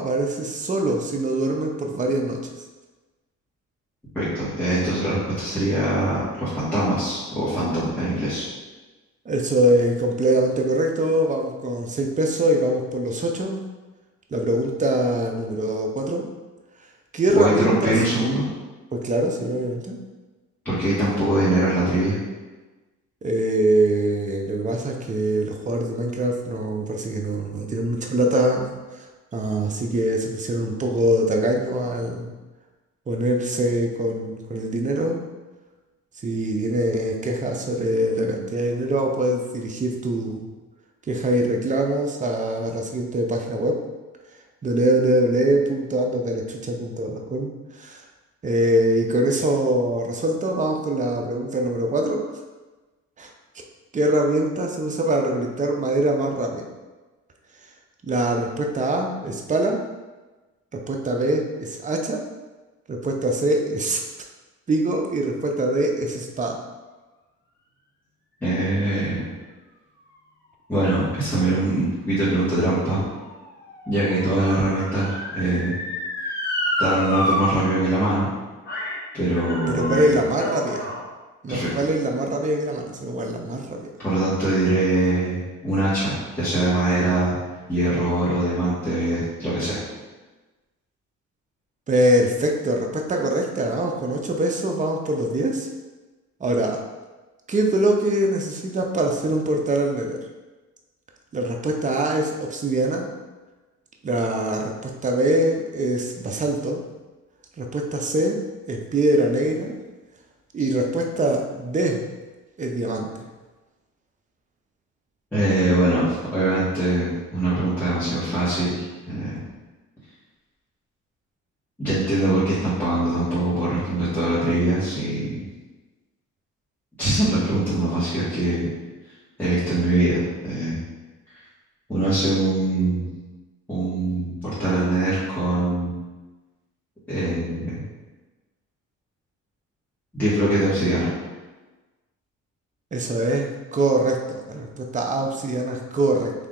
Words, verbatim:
aparece solo si no duerme por varias noches. Perfecto. Eh, entonces la respuesta sería los fantasmas o phantom en inglés. Eso es completamente correcto. Vamos con seis pesos y vamos por los ocho. La pregunta número cuatro. ¿Qué ¿Puedo interrumpir un herramientas? segundo? Pues claro, sí, obviamente. ¿Por qué hay tan poco dinero en la trivia? Eh, lo que pasa es que los jugadores de Minecraft no parece que no, no tienen mucha plata, así que se pusieron un poco tacaños al ponerse con, con el dinero. Si tienes quejas sobre la cantidad de dinero, puedes dirigir tu queja y reclamos a la siguiente página web, doble u doble u doble u punto ando de la chucha punto com. Eh, y con eso resuelto, vamos con la pregunta número cuatro. ¿Qué herramienta se usa para recolectar madera más rápido? La respuesta A es pala, respuesta B es hacha, respuesta C es pico y respuesta D es espada. Eh, bueno, esa me era un poquito de pregunta trampa, ya que todas las herramientas eh, dan datos más rápido que la mano, pero Pero ¿cuál es la más rápida? No sé cuál es la más rápida que la mano, sino cuál es la más rápida. por lo tanto diré un hacha, ya sea de madera, hierro, oro, diamante, lo que sea. Perfecto, respuesta correcta. Vamos con ocho pesos, vamos por los diez. Ahora, ¿qué bloque necesitas para hacer un portal al Nether? La respuesta A es obsidiana, la respuesta B es basalto, respuesta C es piedra negra y respuesta D es diamante. Eh, bueno, obviamente una pregunta demasiado fácil. eh, Ya entiendo por qué están pagando tan poco por responder todas las trivias y son las preguntas más básicas que he visto en mi vida. Eh, uno hace un, un portal al Nether con eh, diez bloques de obsidiana. Eso es correcto. La respuesta A obsidiana es correcta.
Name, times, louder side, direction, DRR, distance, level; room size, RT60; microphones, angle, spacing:
voice 1, 0.0-2.4 9.3-13.6 14.3-16.3 17.1-18.0 18.9-20.0 23.2-28.7 29.3-32.3 33.1-35.2 36.2-40.5 41.1-43.8 44.6-47.5 47.8-48.0 48.4-52.2 53.2-53.3 53.9-56.7 58.0-59.8 60.7-62.2 62.9-64.0 64.7-66.6 79.7-81.0 81.4-83.9 91.9-95.7 96.4-96.8 97.5-100.2 101.3-103.1 104.0-106.8 107.6-108.4 108.7-109.7 110.5-112.0 112.6-113.1 142.9-146.3, right 1 dB, 25° right, 2 dB, 0.5 m, -23 dB
voice 2, 4.1-8.5 17.3-18.4 20.6-22.2 68.4-69.2 70.7-73.0 73.9-75.7 76.8-78.3 79.1-80.2 81.5-81.7 84.0-87.4 87.7-89.8 115.3-119.4 121.8-125.4 127.0-128.6 129.4-130.8 131.9-133.1 133.7-135.9 137.1-137.8 140.1-141.1, right 1 dB, 5° left, -13 dB, 1.5 m, -22 dB
Motor vehicle (road) / Siren, 72.2-77.4 77.7-77.8 78.7-79.0 79.3-81.0 81.7-81.8, left 1 dB, 35° left, 1.0 m, -29 dB
3.3 x 2.8 x 3.7 m, 1.2 s
cardioid pair, 90°, 30 cm